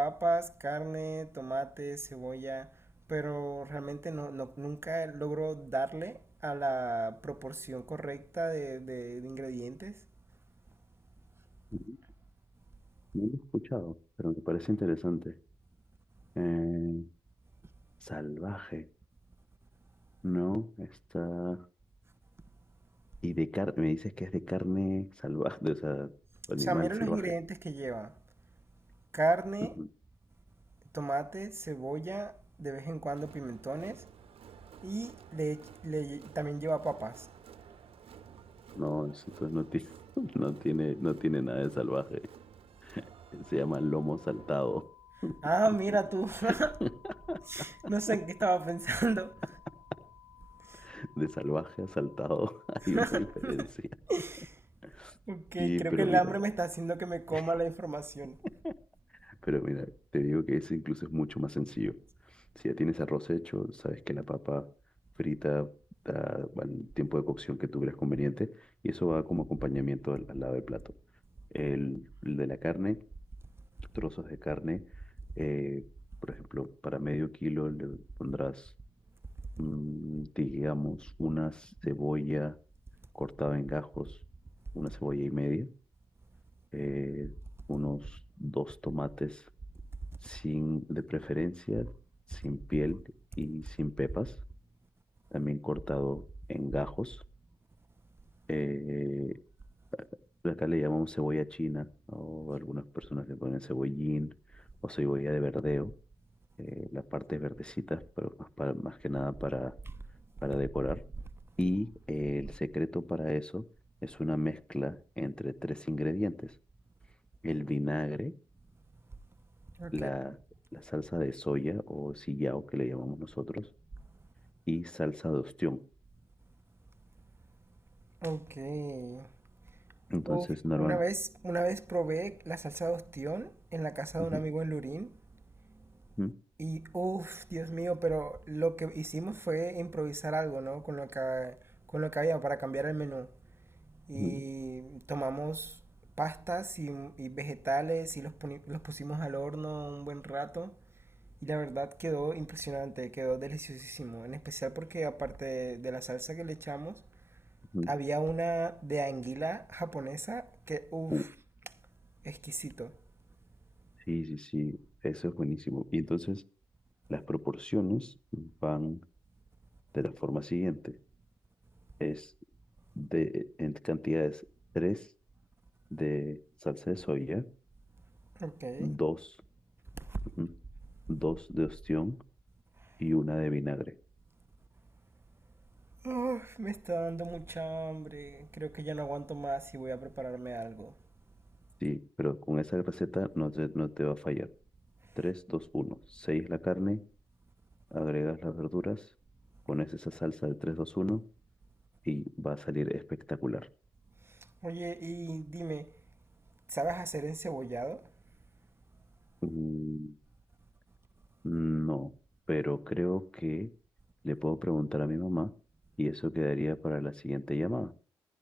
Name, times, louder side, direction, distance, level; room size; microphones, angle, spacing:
voice 1, 0.0-2.7 3.1-10.0 26.6-28.1 29.1-29.8 30.9-34.0 34.8-37.3 45.2-46.9 47.5-49.6 50.6-50.9 52.8-53.7 54.1-54.6 55.3-58.4 109.8-110.0 119.8-120.4 128.2-129.3 130.3-130.5 130.8-135.1 136.6-141.6 141.9-143.3 144.1-145.8 146.2-150.7 151.4-157.0 157.9-161.3 161.6-161.7 162.2-162.9 178.4-178.9 179.9-180.2 182.8-182.9 186.0-190.9 204.3-205.9 206.7-208.1, right 2 dB, 25° right, 0.8 m, -34 dB
voice 2, 13.7-15.3 16.4-17.1 18.0-18.9 20.2-20.9 21.1-21.7 23.2-26.1 26.5-27.3 29.8-29.9 38.7-39.9 40.2-42.3 42.8-43.0 43.3-44.8 45.2-45.4 46.8-47.7 48.1-48.2 50.8-53.7 54.8-55.1 55.6-56.2 57.3-57.4 58.6-58.7 59.2-62.0 62.6-64.7 65.2-65.7 66.0-70.9 71.5-73.0 73.9-74.8 75.4-75.8 76.2-78.7 79.6-82.6 83.2-84.2 84.7-85.7 86.7-87.3 87.7-89.4 90.2-91.9 92.3-93.0 93.4-94.3 95.3-96.2 96.5-97.2 98.5-99.4 99.9-100.1 100.4-105.9 106.6-109.7 110.4-111.0 111.6-113.6 114.0-116.5 117.4-118.3 119.9-120.4 120.7-123.7 124.7-125.8 130.1-131.0 134.3-134.4 136.2-136.3 144.1-144.4 157.7-157.9 161.1-161.2 164.1-164.8 165.0-166.4 167.1-169.0 169.9-171.0 172.0-172.3 173.0-174.4 174.7-175.1 175.9-177.4 178.8-179.4 180.4-180.5 181.1-182.2 183.0-183.9 191.8-194.5 195.2-197.0 197.9-199.1 199.7-201.2 202.0-203.7 209.4-210.1 211.4-212.1 212.5-213.7 214.2-215.5 216.0-217.9, left 1 dB, 10° left, 0.9 m, -33 dB
Crowd, 33.1-44.8, right 8 dB, 70° right, 0.9 m, -54 dB
sound 1, 43.4-53.4, left 14 dB, 30° left, 5.4 m, -58 dB
16.0 x 11.0 x 3.4 m
supercardioid pair, 50°, 10 cm